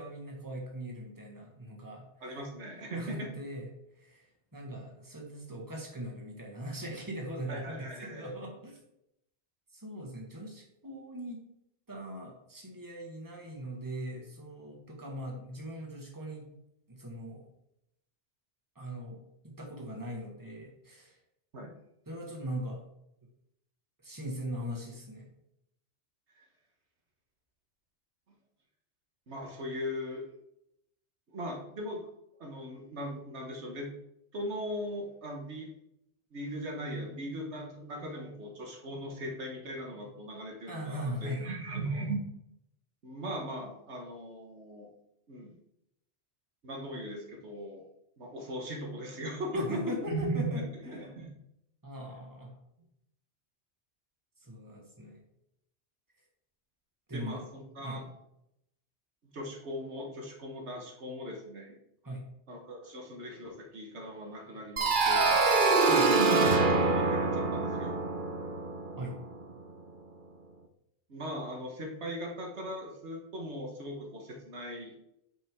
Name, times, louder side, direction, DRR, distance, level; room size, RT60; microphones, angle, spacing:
voice 1, 0.0-2.1 2.8-3.7 4.0-4.2 4.5-8.8 9.7-11.4 11.9-16.4 16.9-17.5 18.8-19.2 19.4-21.2 22.1-22.8 24.0-25.3 40.7-41.5 49.5-51.2 51.8-52.5 54.4-55.2 57.1-57.5 57.8-58.0 62.0-62.2 65.9-66.1 69.0-69.2, equal, 15° right, -1 dB, 1.7 m, -40 dB
voice 2, 2.2-3.3 7.5-8.3 21.5-21.7 26.4-26.5 29.3-30.2 31.3-32.1 32.4-33.9 34.3-35.7 36.3-42.2 43.0-44.9 45.3-45.6 46.6-47.9 48.2-51.3 57.1-58.1 59.2-61.8 62.5-65.4 66.6-68.0 71.1-74.9, equal, 75° right, 0 dB, 1.7 m, -39 dB
sound 1, 64.8-69.4, right 3 dB, 50° right, 0.9 m, -25 dB
9.3 x 5.4 x 3.6 m, 0.80 s
omnidirectional pair, 1.2 m